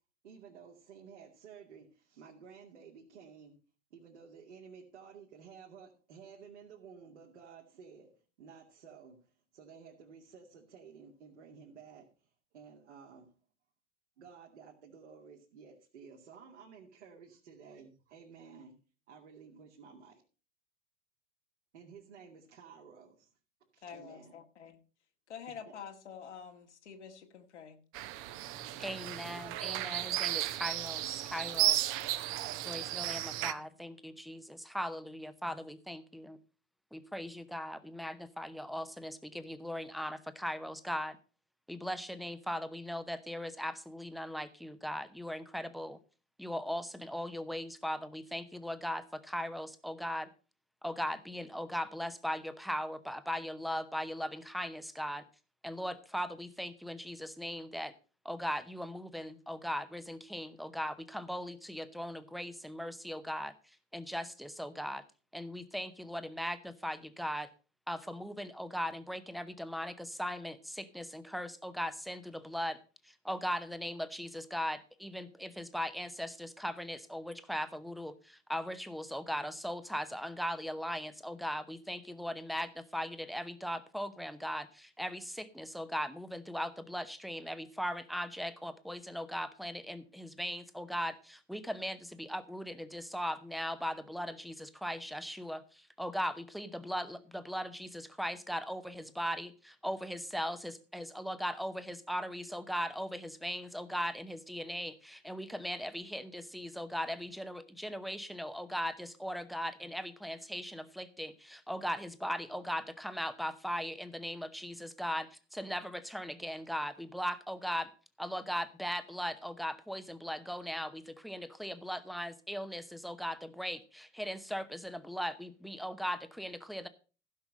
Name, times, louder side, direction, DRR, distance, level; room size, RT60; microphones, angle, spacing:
voice 1, 0.2-3.6 3.9-8.1 8.4-12.1 12.5-13.3 14.2-18.8 19.1-20.2 21.7-23.3 23.7-24.3 25.7-25.8, right 6 dB, 65° right, -2 dB, 2.5 m, -53 dB
voice 2, 23.8-24.8 25.3-27.8 33.4-33.6, left 7 dB, 70° left, 4 dB, 1.9 m, -48 dB
sound 1, 27.9-33.5, right 14 dB, 35° right, 0.9 m, -34 dB
voice 3, 28.7-31.9 32.6-36.4 36.9-41.2 41.7-46.0 46.4-50.3 50.8-55.2 55.6-57.9 58.2-63.5 63.9-65.0 65.3-67.5 67.9-72.8 73.2-95.6 96.0-117.9 118.2-126.9, equal, ahead, 11 dB, 0.8 m, -39 dB
15.5 x 6.0 x 5.3 m, 0.36 s
figure-of-eight pair, 95°, 36 cm